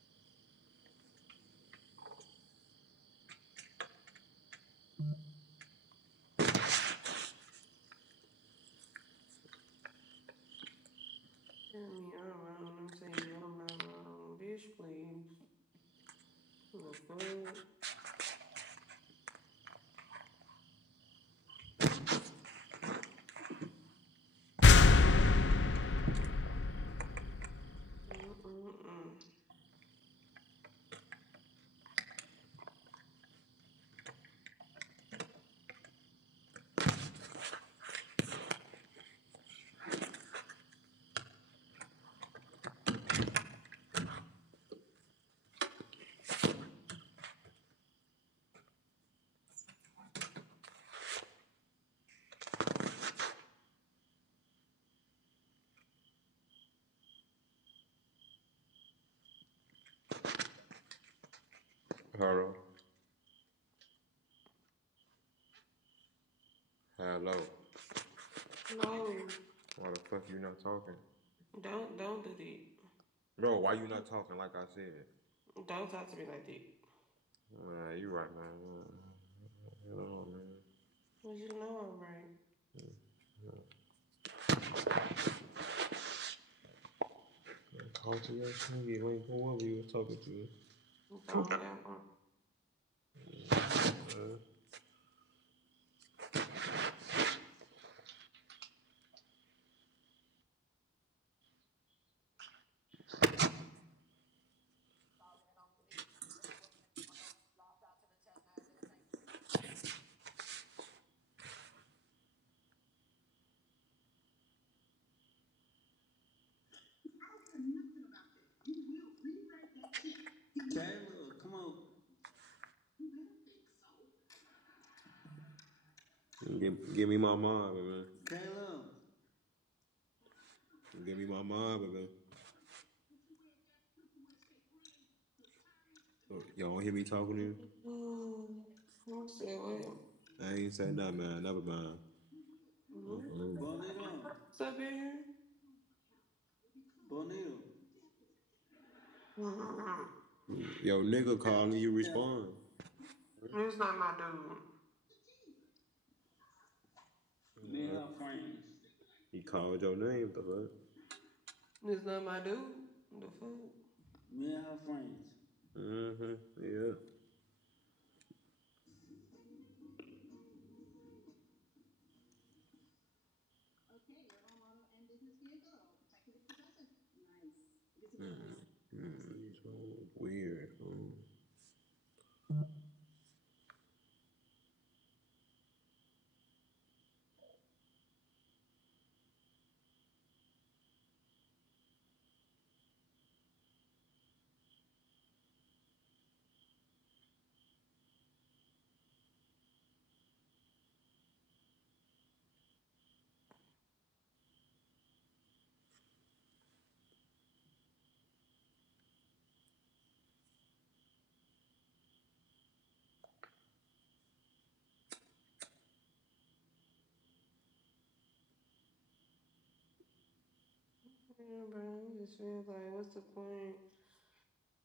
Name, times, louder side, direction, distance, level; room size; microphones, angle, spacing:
voice 1, 0.0-12.0 13.1-13.3 13.7-13.9 15.9-28.5 29.5-44.2 44.7-44.8 45.5-47.3 50.0-51.3 52.1-53.3 56.5-56.6 57.1-57.2 57.7-57.8 58.2-58.4 58.7-58.9 59.2-59.4 60.1-61.1 61.5-61.6 61.9-62.6 67.0-69.4 69.7-71.0 73.4-75.0 77.5-80.6 82.7-82.9 83.4-83.6 84.2-90.7 91.2-91.6 93.1-94.4 96.2-97.4 97.7-98.7 102.4-102.6 103.1-103.5 105.9-106.6 107.0-107.3 108.6-111.0 111.4-111.8 122.4-122.7 126.4-128.1 130.4-130.6 130.8-132.8 136.3-137.6 140.4-142.0 143.1-143.7 150.5-152.5 152.8-153.1 153.4-153.6 157.6-158.0 159.3-160.7 161.1-161.2 165.7-167.0 178.2-178.6 178.9-181.2 182.5-182.7 187.4-187.6 215.6-215.7, right 3 dB, 60° right, 1.1 m, -41 dB
voice 2, 11.7-15.2 16.7-17.6 28.1-29.2 68.7-69.3 71.5-72.6 73.9-74.0 75.6-76.6 81.2-82.3 91.1-92.0 105.2-105.7 107.2-107.3 107.6-107.9 108.3-108.6 137.8-138.8 139.1-139.9 142.9-145.2 149.2-150.1 150.6-150.9 153.5-154.6 161.8-162.8 163.1-163.7 221.0-223.8, equal, 5° right, 2.1 m, -45 dB
sound 1, 24.6-28.1, left 3 dB, 70° left, 0.7 m, -27 dB
voice 3, 117.2-120.2 120.5-122.2 123.0-125.9 126.3-126.5 128.1-128.9 130.2-131.1 133.1-135.1 135.4-136.5 138.1-138.2 139.7-139.9 140.2-140.4 142.3-143.1 143.6-144.3 145.6-145.8 146.1-146.2 146.6-148.3 148.7-149.7 150.5-150.7 152.0-152.2 153.0-153.5 155.1-155.7 156.4-156.7 157.0-157.1 157.4-159.6 161.0-161.4 164.0-165.3 165.6-165.7 168.9-172.8 173.9-177.5 178.0-178.6 179.1-179.2, left 1 dB, 20° left, 3.2 m, -51 dB
24.0 x 16.0 x 8.4 m
head